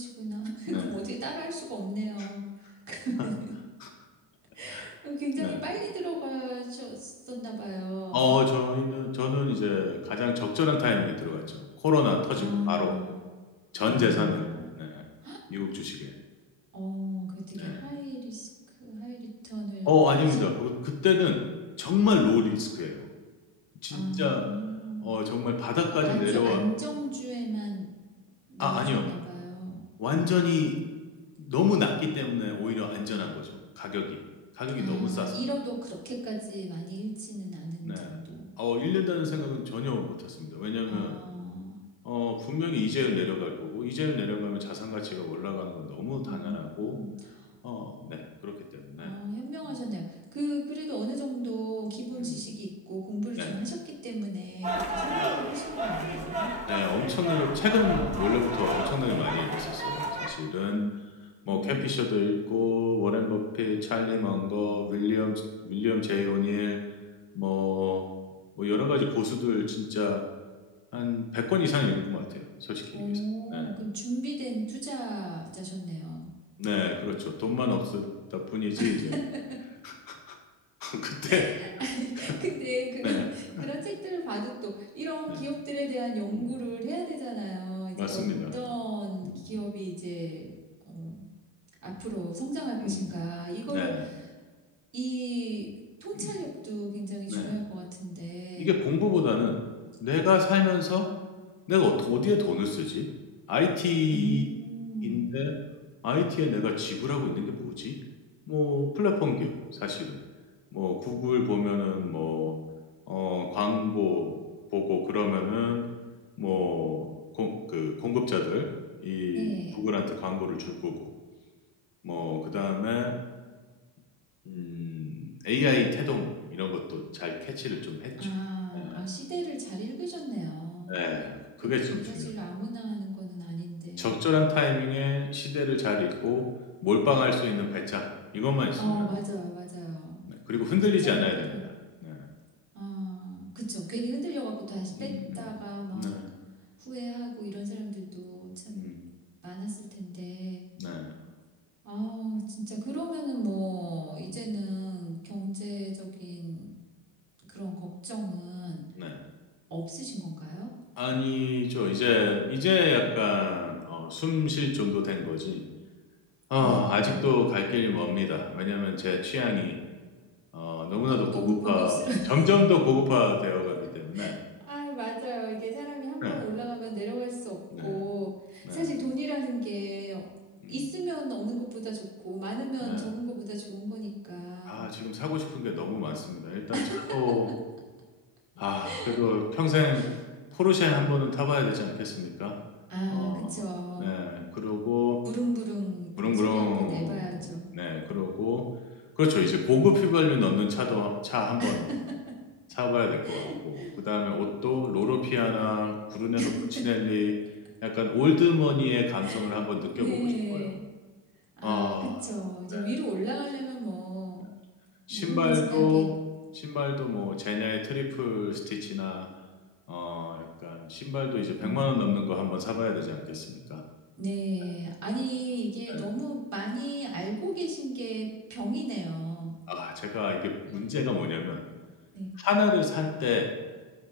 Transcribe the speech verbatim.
시구나. 그럼 네. 어떻게 따라할 수가 없네요. 어 굉장히 네. 빨리 들어가셨었나 봐요. 어 저희는 저는 이제 가장 적절한 타이밍에 들어갔죠. 코로나 터지고 바로 아. 전 재산을 네 미국 주식에. 어 그 되게 네. 하이 리스크 하이 리턴을 어 아닙니다. 하신 그 그때는 정말 로우 리스크예요. 진짜 아. 어 정말 바닥까지 아주 내려와 안정주에만 아 아니요. 넣으셨나 봐요. 완전히 너무 낮기 때문에 오히려 안전한 거죠, 가격이. 가격이 너무 아 싸서. 잃어도 그렇게까지 많이 잃지는 않은 네. 정도. 어 잃는다는 생각은 전혀 못 했습니다. 왜냐면 아. 어 분명히 이자율 내려갈 거고 이자율 내려가면 자산 가치가 올라가는 건 너무 당연하고 어 네 그렇기 때문에 아 현명하셨네요. 그 그래도 어느 정도 기본 지식이 있고 공부를 좀 네. 하셨기 때문에 그렇게 생각을 하신 거 아니에요? 네 엄청나게 책은 원래부터 엄청나게 많이 읽었었어요. 사실은 뭐 캔 피셔도 읽고 워렌 버핏, 찰리 먼거, 윌리엄 윌리엄 제이 오닐 뭐, 뭐 여러 가지 고수들 진짜 한 백 권 이상 읽은 것 같아요, 솔직히 얘기해서. 오 네. 그럼 준비된 투자자셨네요. 네 그렇죠. 돈만 없었다 뿐이지 이제 그때 근데 그런 네. 그런 책들을 봐도 또 이런 네. 기업들에 대한 연구를 해야 되잖아요. 이제 맞습니다. 어떤 기업이 이제 어 앞으로 성장할 것인가 이거를 네. 이 통찰력도 굉장히 네. 중요할 것 같은데 이게 공부보다는 내가 살면서 내가 어 어디에 돈을 쓰지? 아이티인데 음. 아이티에 내가 지불하고 있는 게 뭐지? 뭐 플랫폼 기업 사실은. 뭐 구글 보면은 뭐 어 광고 보고 그러면은 뭐 공 그 공급자들 이 네. 구글한테 광고를 줄 거고 뭐 그다음에 음 에이아이 태동 이런 것도 잘 캐치를 좀 했죠. 아, 네. 아 시대를 잘 읽으셨네요. 네. 그게 좀 사실 중요해요. 아무나 하는 거는 아닌데. 적절한 타이밍에 시대를 잘 읽고 몰빵할 수 있는 배짱 이것만 어 있으면 맞아요, 맞아요. 네 그리고 흔들리지 않아야 그래서 됩니다. 네. 아 그쵸. 괜히 흔들려 갖고 다시 음 뺐다가 막 네. 후회하고 이런 사람들도 참 음. 많았을 텐데 네. 아 진짜 그러면은 뭐 이제는 경제적인 그런 걱정은 네. 없으신 건가요? 아니죠. 이제 이제 약간 어 숨 쉴 정도 된 거지 어 아직도 갈 길이 멉니다. 왜냐면 제 취향이 어 너무나도 너무 고급화 고급스러워. 점점 더 고급화되어 가기 때문에 아 맞아요. 이게 사람이 한 번 네. 올라가면 내려갈 수 네. 없고 네. 사실 돈이라는 게 음. 있으면 없는 것보다 좋고 많으면 네. 적은 것보다 좋은 거니까. 아 지금 사고 싶은 게 너무 많습니다. 일단 차도 아 그래도 평생 포르쉐 한 번은 타 봐야 되지 않겠습니까? 아 어 그쵸. 네 그러고 부릉부릉 소리 한번 부릉부릉 내봐야죠. 네 그러고 그렇죠. 이제 고급 휘발유 넣는 차도 차 한 번 사 봐야 될 것 같고 그다음에 옷도 로로 피아나, 브루네로 쿠치넬리 약간 올드머니의 감성을 한번 느껴보고 싶어요. 네. 아 아 그쵸. 이제 네. 위로 올라가려면 뭐 무궁무진하게 신발도 신발도 뭐 제냐의 트리플 스티치나 어 약간 신발도 이제 백만 원 넘는 거 한번 사 봐야 되지 않겠습니까? 네. 아니 이게 네. 너무 많이 알고 계신 게 병이네요. 아 제가 이게 문제가 뭐냐면 네. 하나를 살 때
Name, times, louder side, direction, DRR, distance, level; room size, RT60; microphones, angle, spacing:
voice 1, 0.0-3.4 4.5-8.3 12.3-13.1 13.9-14.7 15.2-15.4 16.7-18.5 18.8-20.0 20.3-20.4 23.9-25.1 26.0-27.9 28.5-29.9 34.8-38.5 40.9-41.8 46.2-47.5 49.0-56.5 60.7-60.9 61.4-61.8 72.9-76.3 78.8-79.6 81.2-88.2 88.5-90.5 90.9-91.2 91.8-94.3 94.9-95.7 96.0-98.8 104.1-105.3 119.3-119.8 128.2-131.0 131.6-134.1 138.8-140.2 140.8-141.7 142.7-146.1 146.8-148.9 149.4-150.6 151.8-156.7 157.5-158.8 159.7-160.7 166.6-167.2 171.1-172.3 174.1-174.3 174.6-180.3 180.7-184.8 186.7-187.2 188.8-189.1 189.9-190.1 192.9-194.2 195.2-197.7 201.6-202.3 203.2-204.0 206.4-206.8 209.2-209.6 209.9-210.8 211.6-214.5 215.1-216.1 221.6-221.8 224.2-229.6 232.1-232.3, right 1 dB, 35° right, -2 dB, 2.7 m, -35 dB
voice 2, 8.1-12.9 13.7-14.5 14.8-15.0 15.5-16.1 17.5-17.8 19.9-21.4 21.8-23.1 23.8-24.4 25.0-26.6 28.6-29.1 30.0-30.7 31.4-34.2 34.5-35.3 37.8-38.2 38.6-41.2 42.0-47.0 47.6-49.1 52.1-52.4 53.4-53.5 55.1-55.3 56.7-60.8 61.5-66.8 67.3-68.1 68.6-70.2 70.9-73.0 73.5-73.7 76.6-79.2 79.8-80.4 80.8-81.5 83.0-83.2 83.6-83.7 85.3-85.4 86.3-86.5 87.9-88.5 89.2-89.5 92.8-93.1 93.7-94.0 96.1-96.3 97.3-97.5 98.6-99.6 100.0-101.1 101.7-103.1 103.5-104.4 105.0-105.5 106.0-108.0 108.5-109.5 109.8-110.2 110.7-112.6 113.1-114.3 114.7-115.8 116.4-117.1 117.3-118.7 119.0-119.5 119.7-121.1 122.0-123.1 124.5-128.1 128.7-129.0 130.9-132.3 134.0-136.5 136.8-138.1 138.3-139.1 140.3-141.6 142.0-142.3 145.0-145.5 145.9-146.3 148.7-149.1 150.8-151.2 159.0-159.2 161.0-165.6 166.5-169.8 170.5-172.0 172.3-174.4 176.2-176.4 177.7-178.0 178.6-178.9 180.6-180.7 182.8-183.1 184.7-186.8 187.1-187.5 188.6-190.1 190.5-192.6 193.1-193.6 194.0-195.2 196.2-197.5 197.7-198.7 199.2-201.9 202.7-203.8 204.0-206.5 206.8-207.4 207.8-210.6 211.6-212.2 212.7-212.9 215.1-216.1 216.5-219.3 219.9-223.8 225.9-226.0 229.7-231.6 232.4-233.5, left 6 dB, 45° left, 4 dB, 1.1 m, -28 dB
sound 1, 54.6-60.3, right 1 dB, 15° right, 1.3 m, -32 dB
12.5 x 4.3 x 3.8 m, 1.4 s
cardioid pair, 120°, 47 cm